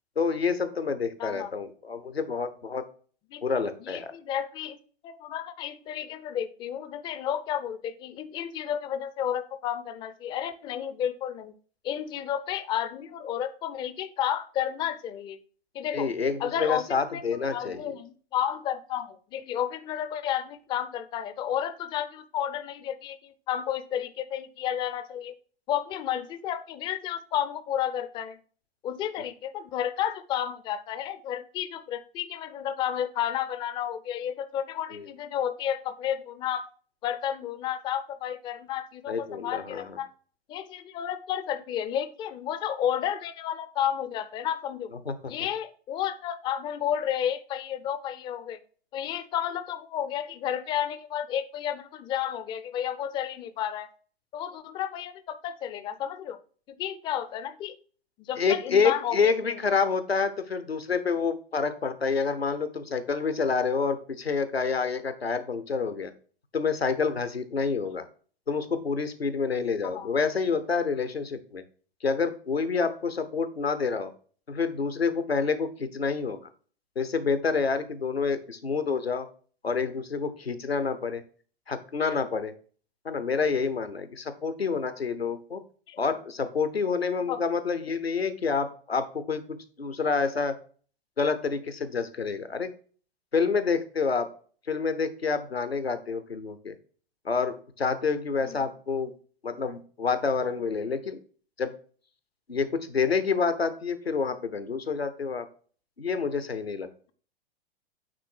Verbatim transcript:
तो ये सब तो मैं देखता हाँ हाँ। रहता हूँ और मुझे बहुत बहुत बुरा देखिए लगता है ये यार। चीज ऐसी, मैं थोड़ा ना इस तरीके से देखती हूँ, जैसे लोग क्या बोलते हैं कि इस इन चीजों की वजह से औरत को काम करना चाहिए। अरे नहीं, बिल्कुल नहीं। इन चीजों पे आदमी और औरत को मिलके काम करना चाहिए। कि जी, देखो, एक अगर दूसरे का ऑफिस साथ में कोई देना आदमी चाहिए। है काम करता है, देखिए ऑफिस में अगर कोई आदमी काम करता है तो औरत तो जाके उसको ऑर्डर नहीं देती है कि इस काम को इस तरीके से ही किया जाना चाहिए। वो अपनी मर्जी से, अपनी विल से उस काम को पूरा करता है। उसी तरीके से घर का जो काम हो जाता है, घर की जो गृहस्थी के में ज्यादा काम है, खाना बनाना हो गया, ये सब छोटी मोटी जी, चीजें जो होती है, कपड़े धोना, बर्तन धोना, साफ सफाई करना, चीजों सही को बोल संभाल रहा, के हाँ रखना, ये चीजें औरत कर सकती है। लेकिन वो जो ऑर्डर देने वाला काम हो जाता है ना, समझो, हाँ। ये वो जो अब हम बोल रहे हैं एक पहिए दो पहिए हो गए, तो ये इसका मतलब तो वो हो गया कि घर पे आने के बाद एक पहिया बिल्कुल जाम हो गया कि भैया वो चल ही नहीं पा रहा है। तो वो दूसरा पहिया भी कब तक चलेगा, समझ रहे हो? क्योंकि क्या होता है ना कि जब तक एक इंसान एक ऑफिस एक भी में है। खराब होता है तो फिर दूसरे पे वो फर्क पड़ता है। अगर मान लो तुम साइकिल भी चला रहे हो और पीछे का या आगे का टायर पंक्चर हो गया, तो तुम्हें साइकिल घसीटना ही होगा। तुम उसको पूरी स्पीड में नहीं ले हाँ जाओगे। वैसा ही होता है रिलेशनशिप में, कि अगर कोई भी आपको सपोर्ट ना दे रहा हो तो फिर दूसरे को पहले को खींचना ही होगा। तो इससे बेहतर है यार कि दोनों स्मूथ हो जाओ और एक दूसरे को खींचना ना पड़े, थकना ना पड़े। है ना, मेरा यही मानना है कि सपोर्टिव होना चाहिए लोगों को। और सपोर्टिव होने में हाँ, उनका मतलब ये नहीं है कि आप आपको कोई कुछ दूसरा ऐसा गलत तरीके से जज करेगा। अरे, फिल्में देखते हो आप, फिल्में देख के आप गाने गाते हो फिल्मों के, और चाहते हो कि वैसा हम्म, आपको मतलब वातावरण मिले, लेकिन जब ये कुछ देने की बात आती है फिर वहां पे कंजूस हो जाते हो आप। ये मुझे सही नहीं लगता।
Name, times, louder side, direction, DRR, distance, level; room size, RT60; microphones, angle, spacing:
voice 1, 0.2-2.8 3.4-4.1 15.9-17.9 34.9-35.1 39.1-40.0 45.1-45.3 58.4-66.1 66.5-68.0 68.5-71.6 72.0-74.1 74.5-76.4 77.0-79.3 79.6-81.2 81.7-82.5 83.0-85.6 86.0-90.5 91.2-92.7 93.3-94.3 94.7-96.7 97.2-99.1 99.4-101.2 101.6-101.7 102.5-105.5 106.0-106.9, left 5 dB, 85° left, 11 dB, 1.0 m, -28 dB
voice 2, 1.2-1.5 3.3-3.4 3.8-4.8 5.0-11.5 11.8-15.4 15.7-16.1 16.4-25.3 25.7-28.4 28.8-36.7 37.0-40.1 40.5-44.9 45.3-48.6 48.9-53.9 54.3-56.4 56.8-57.8 58.3-59.2 59.4-59.6 69.8-70.1 85.9-86.0 87.2-87.4 98.4-98.6, left 10 dB, 15° left, 12 dB, 0.4 m, -32 dB
9.1 x 3.8 x 4.5 m, 0.43 s
figure-of-eight pair, 105°, 30 cm